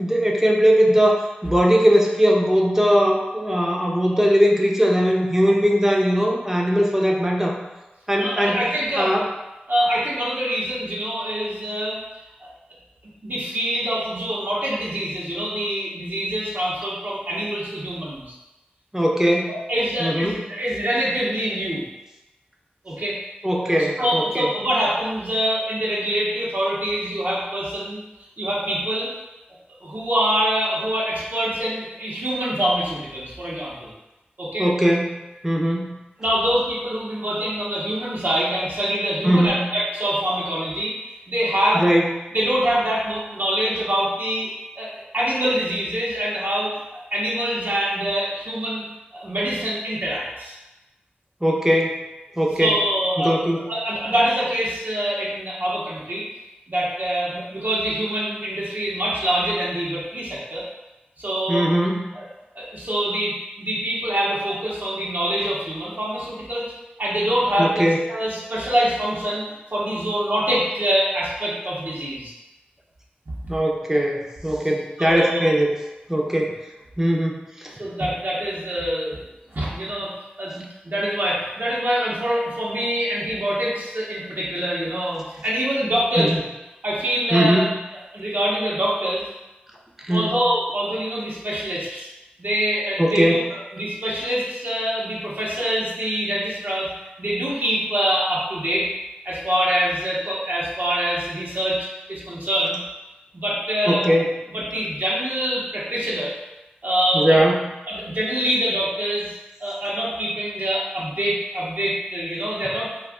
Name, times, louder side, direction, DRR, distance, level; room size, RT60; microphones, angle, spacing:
voice 1, 0.0-7.6 8.1-8.6 9.0-9.3 18.9-19.5 20.0-20.4 23.4-24.5 34.6-36.0 39.2-39.7 41.7-42.1 51.4-52.0 52.4-52.8 53.2-53.7 61.5-62.1 67.6-68.0 73.5-75.7 76.1-76.6 77.0-77.7 86.2-86.3 87.3-87.7 90.1-90.4 93.0-93.4 103.9-104.3 107.1-107.7, equal, 15° right, 0 dB, 0.5 m, -20 dB
voice 2, 8.2-9.2 9.7-12.0 12.4-12.5 13.2-18.3 19.5-21.8 22.8-23.2 23.6-28.0 28.4-29.1 29.8-33.9 34.4-34.7 36.2-41.9 42.3-48.8 49.1-50.5 52.6-53.4 53.7-56.2 56.7-60.6 61.2-61.7 62.1-62.2 62.5-66.7 67.0-67.8 68.1-69.4 69.7-72.3 74.5-74.6 75.0-75.5 77.8-79.2 79.5-80.1 80.4-86.4 86.8-87.6 88.1-89.2 90.1-92.1 92.4-98.9 99.2-102.8 103.3-104.1 104.5-106.3 106.8-107.4 107.9-109.3 109.6-112.9, equal, 65° right, -6 dB, 0.9 m, -25 dB
2.4 x 2.4 x 3.5 m, 1.1 s
wide cardioid pair, 50°, 3 cm